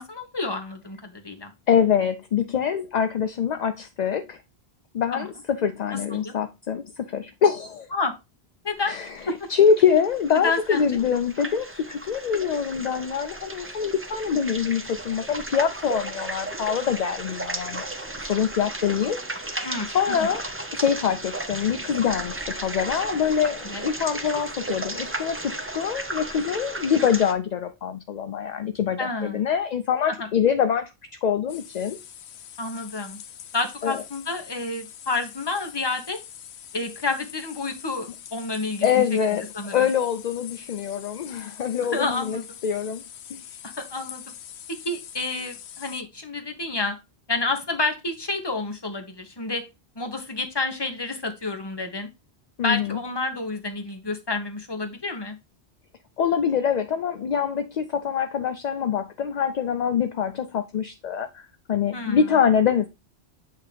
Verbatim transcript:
oluyor anladığım kadarıyla. Evet, bir kez arkadaşımla açtık. Ben Tamam. sıfır tane ürün Nasıldı? sattım. sıfır. A! Neden? Çünkü ben Neden çok sence? üzüldüm. Dedim ki kötü mü giyiniyorum ben ya? Hani insanın bir tane böyle ürünü satılmaz. Hani fiyat sormuyorlar. Pahalı da gelmiyor yani. Sorun fiyat değil. Hıı. Sonra Hı. şeyi fark ettim. Bir kız gelmişti pazara. Böyle Evet. bir pantolon satıyordum. Üstüne tuttum ve kızın bir bacağı girer o pantolona yani iki bacak Ha. yerine. İnsanlar Hı çok hı. iri ve ben çok küçük olduğum için Anladım. Daha çok Eee aslında, eee, tarzından ziyade, eee, kıyafetlerin boyutu onların ilgisini çekti Evet, sanırım. öyle olduğunu düşünüyorum. Öyle olduğunu düşünmek Anladım. istiyorum. Anladım. Peki, eee, hani, şimdi dedin ya, yani, aslında belki şey de olmuş olabilir. Şimdi modası geçen şeyleri satıyorum dedin. Hı Belki hı. onlar da o yüzden ilgi göstermemiş olabilir mi? Olabilir, evet ama yandaki satan arkadaşlarıma baktım. Herkes en az bir parça satmıştı. Hani bir Hımm. tane de mis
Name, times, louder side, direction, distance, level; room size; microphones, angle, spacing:
voice 1, 0.0-1.5 5.1-5.3 6.1-6.3 7.9-8.1 8.6-8.9 9.3-9.5 10.3-11.0 19.6-20.3 23.6-23.9 29.0-29.5 32.6-33.2 33.5-36.2 36.7-39.0 39.5-39.8 41.9-42.6 43.8-44.2 44.8-47.0 47.3-49.6 50.0-52.1 52.6-55.4 61.9-62.3, left 3 dB, 25° left, 1.1 m, -29 dB
voice 2, 1.7-4.4 4.9-7.9 8.9-9.2 9.5-17.8 18.2-19.5 19.9-20.4 20.7-30.9 31.2-32.0 33.8-34.0 38.8-39.4 39.7-43.0 43.3-43.5 52.6-53.0 56.2-62.9, left 7 dB, 55° left, 0.5 m, -24 dB
sound 1, 9.2-27.3, right 2 dB, 15° right, 0.6 m, -35 dB
sound 2, 31.5-46.0, left 9 dB, 80° left, 0.9 m, -44 dB
8.5 x 2.8 x 5.0 m
omnidirectional pair, 1.1 m